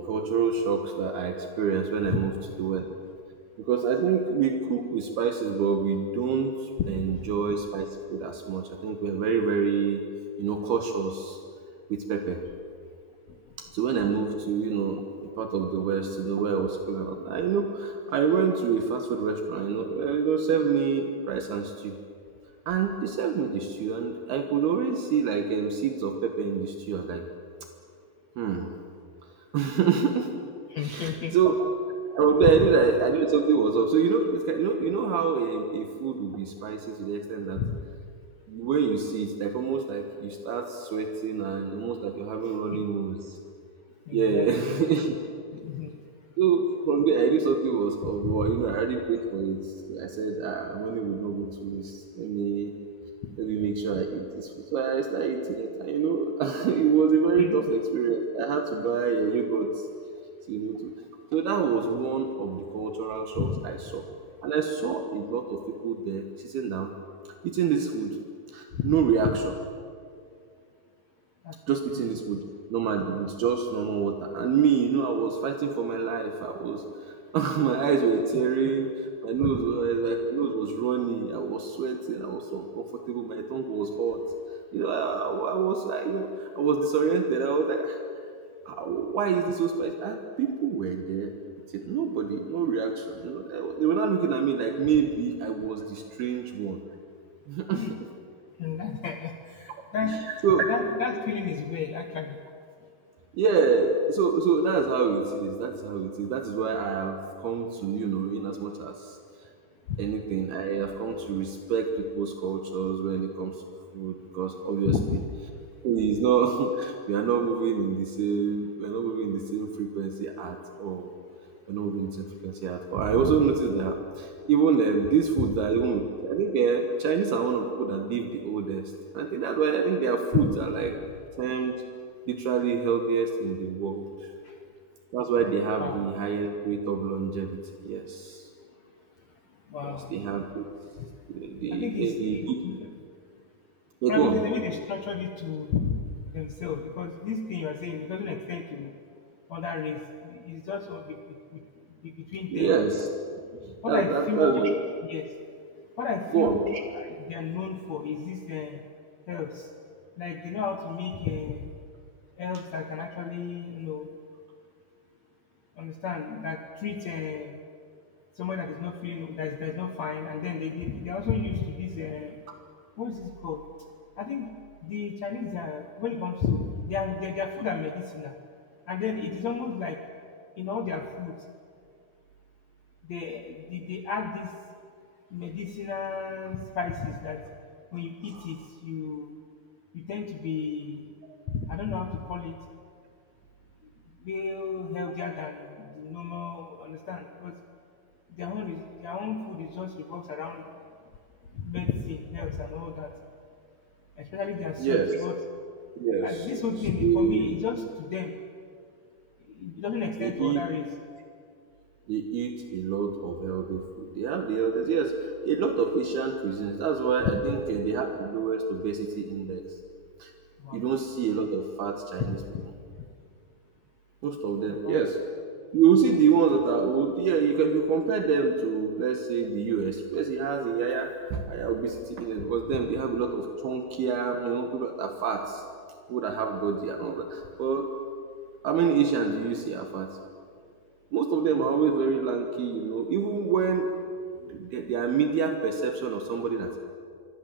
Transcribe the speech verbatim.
cultural shocks that I experienced when I moved to the West. Because I think we cook with spices, but we don't enjoy spicy food as much. I think we're very, very, you know, cautious with pepper. So when I moved to, you know, a part of the West, you know, where I was schooling, out, I know I went to a fast food restaurant, you know, where they served me rice and stew. And they served me the stew, and I could always see like um, seeds of pepper in the stew. I was like, hmm. So I was there, I knew that I knew something was up. So you know, it's kind, you know, you know how a, a food will be spicy to the extent that when you see it, like almost like you start sweating and almost like you're having runny nose. Yeah. Exactly. So from there, I knew something was up. But you know, I already paid for it. I said, ah, money will not go to this. Let me let me make sure I eat this food. So I started eating it, and you know, it was a very tough experience. I had to buy a yogurt to you know to. So that was one of the cultural shocks I saw, and I saw a lot of people there sitting down, eating this food, no reaction, just eating this food normally with just normal water. And me, you know, I was fighting for my life. I was, my eyes were tearing, my nose was like nose was running. I was sweating. I was so uncomfortable. My tongue was hot. You know, I, I was like, you know, I was disoriented. I was like, "Ah, why is this so spicy?" And people were there. Said nobody, no reaction. You know, they were they were not looking at me like maybe I was the strange one. that, So that that feeling is weird, actually. yeah, so so that's how it is. That's how it is. That is why I have come to, you know, in as much as anything, I have come to respect people's cultures when it comes to food because obviously it's not we are not moving in the same we are not moving in the same frequency at all. We're not moving in the same frequency at all. I also noticed that even um, these foods that even I think uh, Chinese are one of the people that live the oldest. I think that's why I think their foods are like termed literally healthiest in the world. That's why they have the Wow. highest rate of longevity. Yes. Yes, they Wow. have it. The, I think the, it's the good. Yeah, go probably the way they on. structured it to themselves, because this thing you are saying it doesn't extend to other race. It's just what be- be- be- between them. Yes. What That, I that, feel, that's yes, what I go feel on. they, they are known for is this uh, herbs. Like they know how to make uh, herbs that can actually, you know, understand that treat uh, someone that is not feeling that is, that is not fine, and then they they, they also use to this uh, what is this called? I think the Chinese uh, when it comes to their, their their food are medicinal, and then it is almost like in all their foods they, they they add these medicinal spices that when you eat it you you tend to be, I don't know how to call it, feel healthier than the normal, understand, because their own is their own food is just revolves around medicine, health and all that, especially their soups. Yes. But uh, Yes. this whole thing for me is just to them, it doesn't They extend to other eat race. they eat a lot of healthy food. They have the healthiest, yes, a lot of Asian cuisines. That's why I think uh, they have the lowest obesity index. You don't Wow. see a lot of fat Chinese people. Most of them, Wow. yes. You will see the ones that are old. Yeah, you can you compare them to let's say the U S. U S it has a higher, higher obesity index because them they have a lot of chunkier, you know, people that are fat, people that have body and all that. But how many Asians do you see are fat? Most of them are always very lanky, you know. Even when their their media perception of somebody that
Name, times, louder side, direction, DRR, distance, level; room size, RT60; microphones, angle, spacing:
voice 1, 0.0-2.3 2.6-2.9 3.6-10.0 10.4-11.4 11.9-12.4 13.6-22.0 22.7-27.2 28.4-28.7 29.5-30.3 30.8-31.6 32.1-37.6 38.5-43.4 44.1-45.2 46.4-52.7 53.4-59.8 60.5-60.9 61.3-64.0 64.4-66.9 67.4-68.2 68.5-69.4 71.7-72.4 72.7-84.2 84.7-88.0 88.7-91.3 91.7-96.8 97.5-97.8 100.3-100.6 103.3-109.2 110.0-113.5 113.9-115.2 115.8-121.1 121.7-130.9 131.4-131.8 132.3-134.3 135.1-138.5 139.8-140.6 141.3-142.6 144.0-144.4 152.5-153.1 153.7-154.8 156.3-156.8 188.3-188.5 204.8-205.1 206.0-206.7 207.0-207.4 210.2-210.6 212.1-219.6 220.2-220.3 220.7-222.4 224.2-225.2 225.7-235.6 236.1-237.9 238.6-240.1 241.1-243.9 244.5-246.8, right 6 dB, 70° right, 5 dB, 3.2 m, -27 dB
voice 2, 6.8-7.3 30.7-31.3 37.6-37.8 42.4-42.8 44.1-44.8 45.5-46.0 48.2-48.5 57.4-57.6 63.3-63.6 68.8-68.9 71.4-71.8 72.3-72.4 79.4-79.5 97.7-97.9 98.6-100.4 100.7-102.4 114.8-115.2 130.3-130.5 134.4-134.5 135.8-136.0 139.7-140.2 141.0-141.1 141.7-142.8 144.1-146.0 146.3-148.9 149.5-151.4 152.0-152.7 153.8-154.6 155.1-155.3 156.0-158.8 159.3-159.7 160.2-161.6 162.4-164.1 165.8-167.6 168.4-172.4 173.0-173.6 174.2-174.5 174.8-178.3 178.9-180.0 180.6-181.4 183.1-184.5 185.3-187.4 187.9-189.3 189.9-191.0 191.5-192.6 194.2-197.5 198.4-200.7 201.5-203.1 204.2-205.3 206.2-208.4 209.5-210.9 217.2-217.3 220.6-220.8 222.2-222.7 224.5-225.0 241.6-241.7, left 6 dB, 75° left, 5 dB, 1.6 m, -32 dB
26.0 x 24.0 x 7.6 m, 2.3 s
omnidirectional pair, 5.0 m